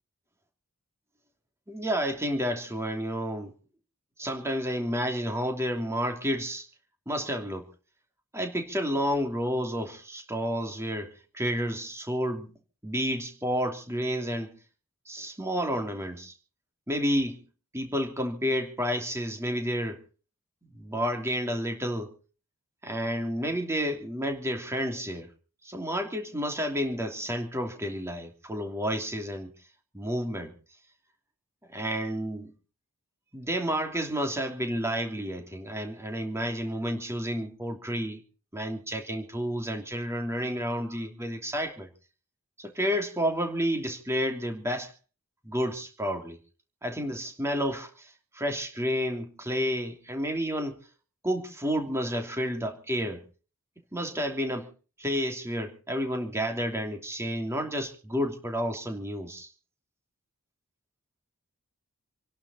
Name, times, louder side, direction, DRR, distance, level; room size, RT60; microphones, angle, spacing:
voice 1, 1.7-3.5 4.2-6.6 7.1-7.7 8.3-12.5 12.8-14.5 15.1-16.3 16.9-17.4 17.7-20.0 20.7-22.1 22.8-25.3 25.6-29.5 29.9-30.5 31.7-32.5 33.3-38.2 38.5-41.9 42.6-44.9 45.4-46.4 46.8-50.8 51.2-53.2 53.9-54.7 55.0-59.5, equal, 10° right, 3 dB, 3.0 m, -30 dB
28.0 x 11.5 x 4.3 m, 0.38 s
head